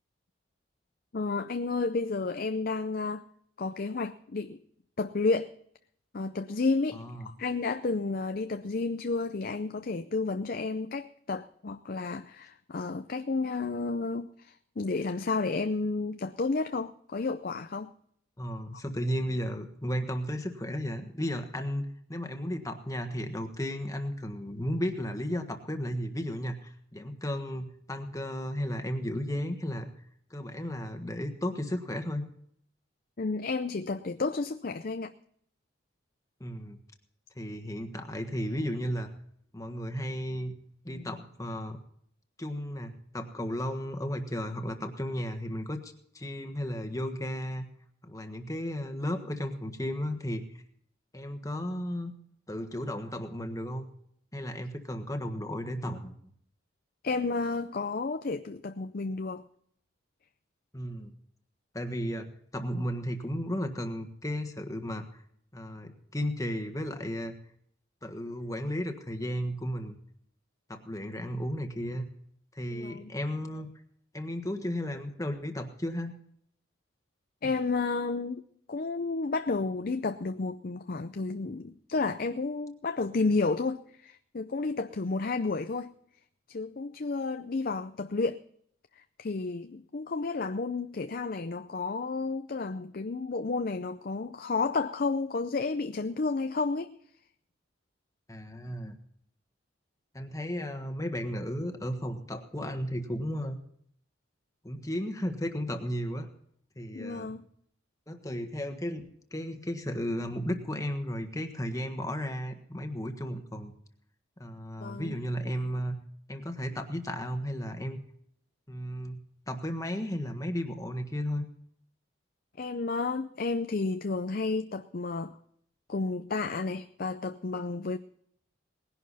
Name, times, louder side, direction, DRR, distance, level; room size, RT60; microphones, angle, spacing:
voice 1, 1.1-3.2 3.6-4.6 5.0-5.5 6.1-17.9 18.7-18.8 33.2-35.1 57.0-59.4 72.7-73.1 77.4-78.4 78.7-85.9 86.5-88.4 89.0-96.9 106.9-107.4 114.8-115.2 122.6-125.3 125.9-128.0, left 3 dB, 45° left, 9 dB, 0.5 m, -31 dB
voice 2, 6.9-7.3 18.4-29.9 30.3-32.3 36.4-36.8 37.3-39.1 39.5-40.5 40.8-41.8 42.4-47.6 48.0-50.6 51.1-52.1 52.5-53.9 54.3-56.1 60.7-61.1 61.7-65.2 65.5-67.4 68.0-70.0 70.7-72.1 72.5-73.7 74.1-76.1 98.3-99.0 100.1-103.6 104.6-106.3 106.8-107.3 108.1-109.0 109.3-113.7 114.4-116.0 116.3-118.0 118.7-119.2 119.5-121.5, equal, 15° left, 6 dB, 1.4 m, -34 dB
19.5 x 11.0 x 4.1 m, 0.66 s
head